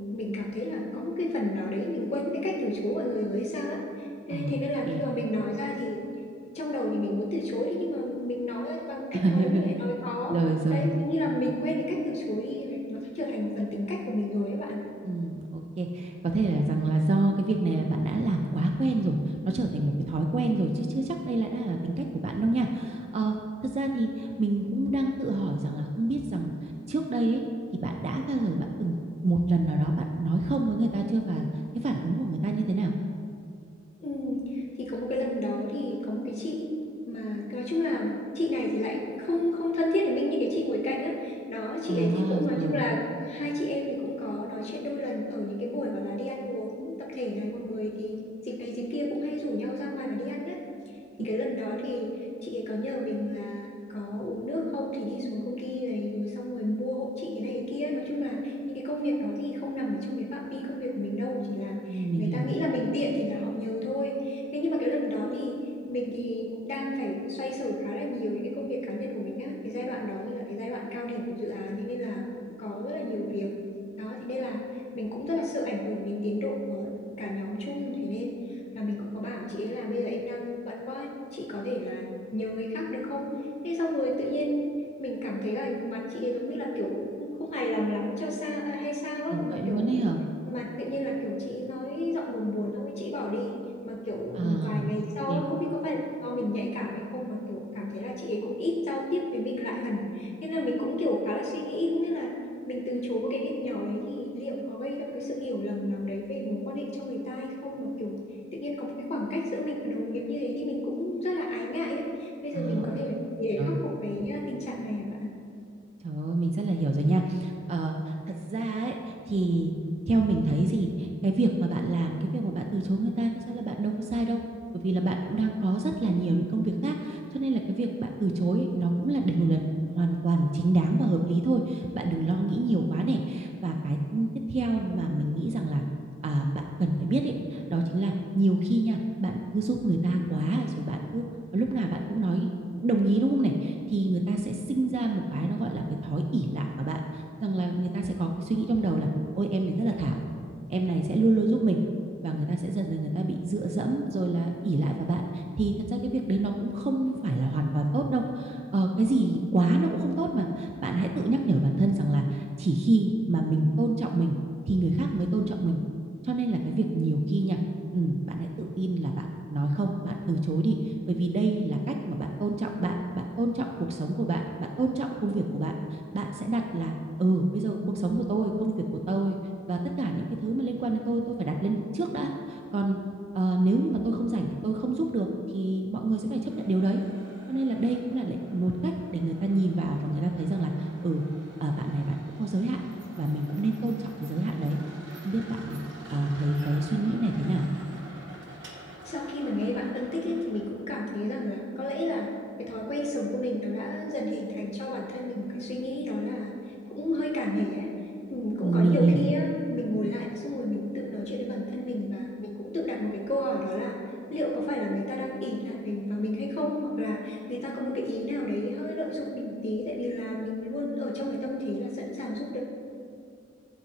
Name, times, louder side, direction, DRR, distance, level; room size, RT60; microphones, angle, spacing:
voice 1, 0.1-6.0 6.5-10.3 10.7-14.8 34.0-36.7 37.1-48.1 48.4-50.6 51.2-52.1 52.4-65.6 65.9-72.2 72.6-73.5 74.0-74.6 74.9-78.3 78.7-82.1 82.3-83.3 83.6-84.7 85.0-90.0 90.5-93.5 93.8-102.3 102.7-108.2 108.5-115.3 199.0-202.3 202.7-206.5 206.9-207.9 208.3-213.9 214.3-222.6, left 1 dB, 35° left, -1 dB, 0.6 m, -31 dB
voice 2, 9.1-9.7 10.3-10.9 15.0-23.4 23.6-27.4 27.7-29.0 29.2-31.5 31.8-33.0 41.9-42.8 61.9-62.4 89.3-90.2 94.4-95.4 112.5-112.9 113.6-113.7 116.0-124.4 124.7-135.8 136.2-141.2 141.5-149.1 149.4-150.2 150.7-151.8 152.2-164.4 164.7-165.8 166.2-167.6 167.9-178.7 179.1-179.4 179.7-183.0 183.3-185.3 185.5-187.0 187.5-191.2 191.6-192.8 193.2-194.8 195.2-195.8 196.1-197.7 208.6-209.2, right 2 dB, 35° right, 4 dB, 0.3 m, -27 dB
sound 1, 186.5-200.8, right 1 dB, 65° right, 1.0 m, -47 dB
11.0 x 3.8 x 2.7 m, 2.4 s
head